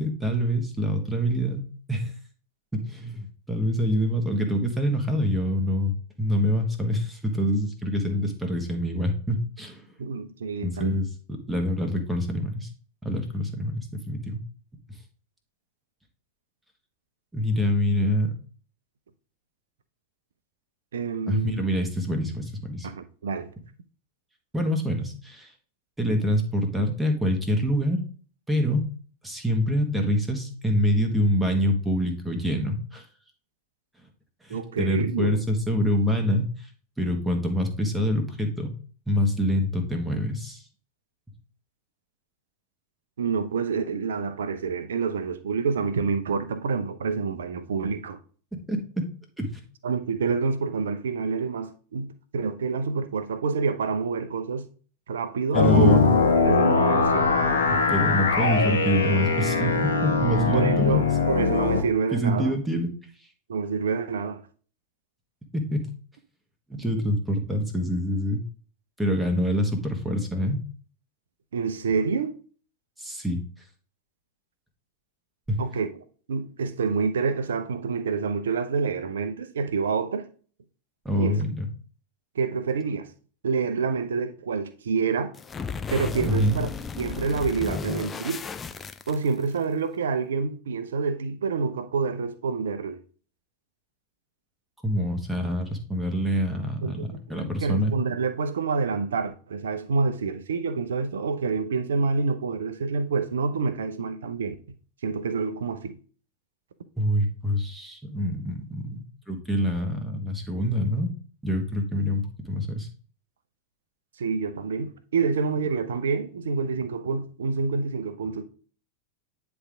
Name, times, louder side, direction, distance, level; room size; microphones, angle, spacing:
voice 1, 0.0-1.6 1.9-2.1 2.7-9.9 10.6-12.7 13.0-14.4 17.3-18.4 21.3-22.9 24.5-25.5 26.0-28.0 28.5-28.9 29.2-33.0 34.4-36.7 37.0-38.7 39.1-40.6 48.5-49.1 49.4-49.6 55.5-56.1 57.7-61.0 62.1-62.9 65.5-65.9 66.7-68.4 69.0-70.6 73.0-73.4 75.5-75.6 81.0-81.7 86.2-86.6 94.8-97.9 107.0-111.1 111.4-112.9, equal, 5° right, 1.5 m, -26 dB
voice 2, 10.0-10.9 20.9-21.6 22.8-23.5 34.5-35.3 43.2-48.2 49.8-52.1 52.3-54.7 55.1-56.0 56.3-57.3 60.5-62.5 63.5-64.4 71.5-72.4 75.6-76.0 76.3-80.3 81.1-81.4 82.3-83.1 83.4-85.3 85.9-86.7 87.0-88.4 89.1-93.0 96.8-97.2 97.6-104.6 105.0-106.0 114.2-118.4, right 5 dB, 65° right, 0.7 m, -27 dB
sound 1, 55.5-61.8, left 4 dB, 70° left, 1.3 m, -21 dB
sound 2, 85.3-89.6, left 5 dB, 20° left, 0.4 m, -34 dB
9.7 x 3.5 x 3.7 m
figure-of-eight pair, 90°, 0 cm